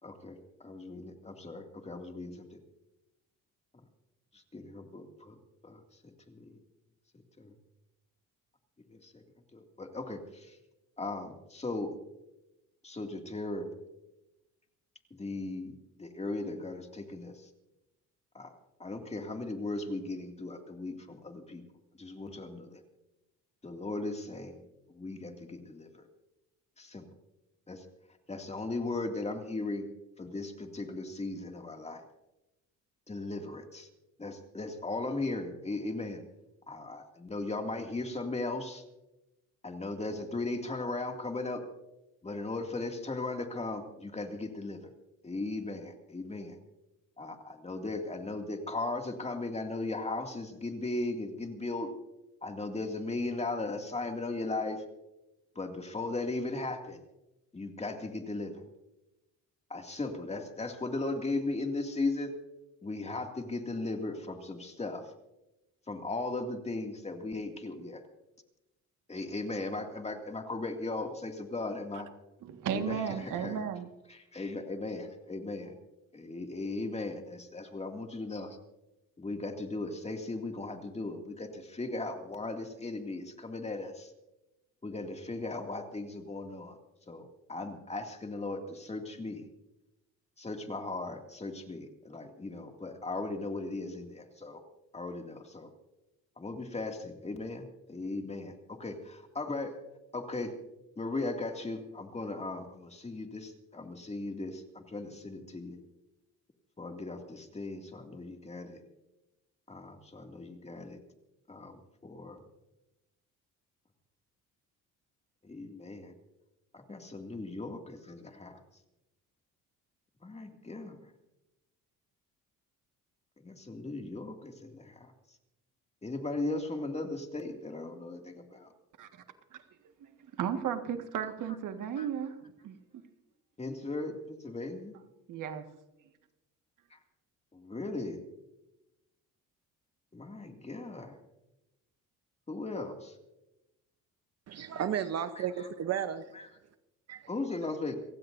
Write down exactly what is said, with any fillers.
Okay, I was reading it. I'm sorry. Okay, I was reading something. Uh, Just getting her book put, uh, sent to me. Sent to her. Give me a second. I'll do it. But okay. Uh, so so Jatera, the the area that God has taken us. I, I don't care how many words we're getting throughout the week from other people. I just want y'all to know that the Lord is saying we got to get delivered. Simple. That's that's the only word that I'm hearing for this particular season of our life. Deliverance. That's that's all I'm hearing. A- Amen. I I know y'all might hear something else. I know there's a three-day turnaround coming up, but in order for this turnaround to come, you got to get delivered. Amen. Amen. I, I know that I know that cars are coming. I know your house is getting big and getting built. I know there's a million dollar assignment on your life, but before that even happened, you got to get delivered. I simple. That's that's what the Lord gave me in this season. We have to get delivered from some stuff, from all of the things that we ain't killed yet. A- Amen. Am I am I am I correct, y'all? Saints of God. Am I? Amen. Amen. Amen. Amen. Amen. Amen. A- Amen. That's that's what I want you to know. We got to do it. Stacey, we're gonna have to do it. We got to figure out why this enemy is coming at us. We got to figure out why things are going on. So I'm asking the Lord to search me, search my heart, search me. Like, you know, but I already know what it is in there. So I already know. So I'm gonna be fasting. Amen. Amen. Okay. All right. Okay. Marie, I got you. I'm gonna uh I'm gonna send you this. I'm gonna send you this. I'm trying to send it to you before I get off this thing so I know you got it. Um, so I know you got it. Um, for Amen. I got some New Yorkers in the house. My God, I got some New Yorkers in the house. Anybody else from another state that I don't know anything about? I'm from Pittsburgh, Pennsylvania. Pittsburgh, Pennsylvania? Yes. Really? My God. Who else? I'm in Las Vegas, Nevada. Who's in Las Vegas?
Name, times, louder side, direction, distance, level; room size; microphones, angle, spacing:
voice 1, 0.0-2.6 4.3-5.4 5.6-6.6 7.4-7.6 8.9-9.2 9.5-10.6 11.0-11.9 12.8-13.7 15.2-17.5 18.3-21.6 21.9-22.8 23.6-24.6 24.9-26.1 26.8-27.0 27.7-27.9 28.3-29.9 30.2-32.0 33.1-33.9 34.2-36.2 36.7-38.8 39.6-41.6 42.2-44.9 45.2-46.6 47.2-51.9 52.4-54.8 55.6-57.0 57.5-58.6 59.7-62.3 62.8-65.1 65.9-68.0 69.1-72.1 72.7-73.6 74.1-75.8 76.1-78.6 79.2-84.1 84.8-86.8 87.1-89.5 90.4-94.6 94.9-95.7 96.4-99.8 100.1-100.5 101.0-105.8 106.8-108.8 109.7-111.0 111.5-112.4 115.4-116.1 116.7-118.6 120.2-121.0 123.4-125.1 126.0-128.7 131.2-131.6 132.0-132.1 133.6-135.0 136.9-137.0 137.5-138.2 140.1-141.2 142.5-143.2 145.0-145.7 146.3-146.5 147.3-148.0, left 2 dB, 20° left, 2.3 m, -37 dB
voice 2, 72.4-73.9 129.0-129.1 130.0-130.1 130.4-132.3 132.6-132.8 135.3-135.6, right 8 dB, 70° right, 1.7 m, -34 dB
voice 3, 144.5-146.3 147.1-147.3, right 9 dB, 50° right, 0.9 m, -33 dB
29.0 x 15.5 x 2.6 m
cardioid pair, 110°, 33 cm